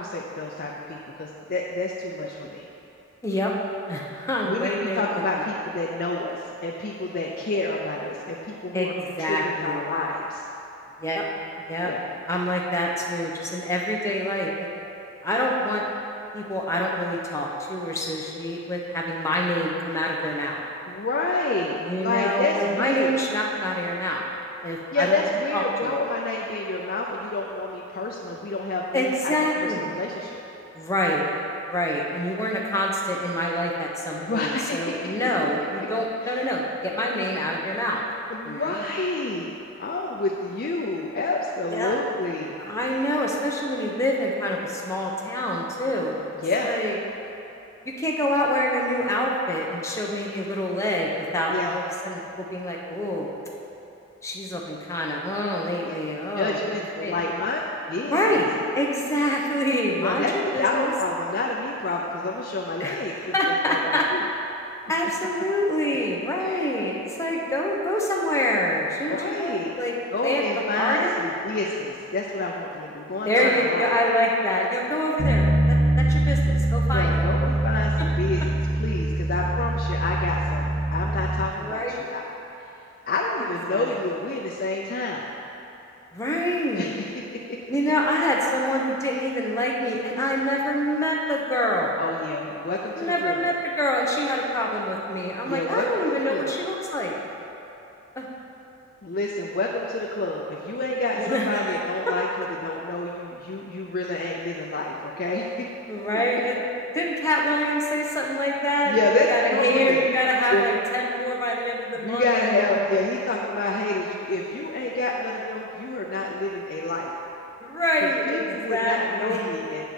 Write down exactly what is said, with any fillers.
Say those type of people because that that's too much for me. Yep. We need to be talking about people that know us and people that care about us and people who are contributing our Exactly. lives. Yep. Yeah. Yep. I'm like that too. Just in everyday life. I don't want people I don't really talk to or associate with having my name come out of their mouth. Right. You Like know, like that's my name weird. should not come out of your mouth. If I Yeah, don't that's want to weird. talk to You don't you. want my name be in your mouth and you don't know me personally. We don't have any type of personal Exactly. relationship. Right, right. And you weren't a constant in my life at some point. So no, you Right. don't no no no. Get my name out of your mouth. You know? Right. I'm with you. Yep. Absolutely. I know, especially when you live in kind of a small town too. It's Yeah. like you can't go out wearing a new outfit and show maybe a little leg without all of a Yeah. sudden people being like, "Oh, she's looking kind of oh lately. Oh, Judgment. Like my business. right, exactly. Well, Mind your that's our business. problem, not a me problem, because I'm gonna show my legs if that's what I do. Absolutely, right. It's like go go somewhere. Shoot your Right. like Go plan a and find party. some business. That's what I want to do. Go and There find you go. I like that. Yo, go over there. That, that's your business. Go find Yeah, go and find some business, please, because I promise you, I got some. I'm not talking it. about Right? you. I, I don't even know you, and we're at the same time. Right. You know, I had someone who didn't even like me, and I never met the girl. Oh yeah, welcome to the Never club. met the girl, and she had a problem with me. I'm Yeah, like, I welcome don't to even the know what she club. looks like. Uh, Listen, welcome to the club. If you ain't got somebody that don't like you, that don't know you, you you really ain't living life, okay? Right? Didn't Cat Williams say something like that? Yeah, You that's gotta hate her, you gotta have yeah. like ten more by the end of the You month. gotta have, yeah, he talking about haters. If you ain't got none of them, you are not living a life. Because Right, people would not know exactly. me and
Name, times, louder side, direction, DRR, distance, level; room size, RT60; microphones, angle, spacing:
voice 1, 0.0-2.7 4.4-8.9 9.2-10.4 11.8-12.1 20.9-23.2 24.9-29.3 29.6-30.4 34.1-34.8 36.2-36.4 38.3-39.5 39.8-42.6 46.4-46.7 51.5-51.7 55.8-55.9 56.3-57.6 57.9-58.5 60.0-63.1 63.5-64.3 66.4-66.7 69.0-69.7 70.1-74.0 76.9-82.2 83.1-85.3 86.8-87.1 87.3-87.6 92.0-93.5 95.5-96.6 99.0-105.5 108.9-110.0 110.5-110.7 112.0-117.1 118.0-119.8, left 2 dB, 50° left, -2 dB, 0.6 m, -28 dB
voice 2, 3.9-5.0 8.7-9.8 11.0-11.2 11.7-11.9 12.3-14.7 15.2-15.8 16.3-20.6 21.8-24.3 24.6-25.2 25.5-26.0 28.9-29.9 30.7-31.2 31.7-38.0 38.4-38.8 41.7-42.0 42.6-46.3 46.6-47.0 48.0-53.3 54.2-56.6 57.0-57.1 58.1-60.9 62.8-64.1 64.9-69.9 70.2-71.3 73.3-77.2 81.5-82.1 83.7-83.9 86.1-86.9 87.7-92.0 93.0-97.1 98.2-98.3 101.2-101.8 102.1-102.2 105.9-106.6 106.9-109.0 109.3-112.7 117.6-119.4, left 1 dB, 15° left, -2 dB, 0.9 m, -26 dB
Bass guitar, 75.2-81.4, right 1 dB, 90° right, 1.5 m, -23 dB
9.0 x 4.5 x 6.9 m, 2.9 s
head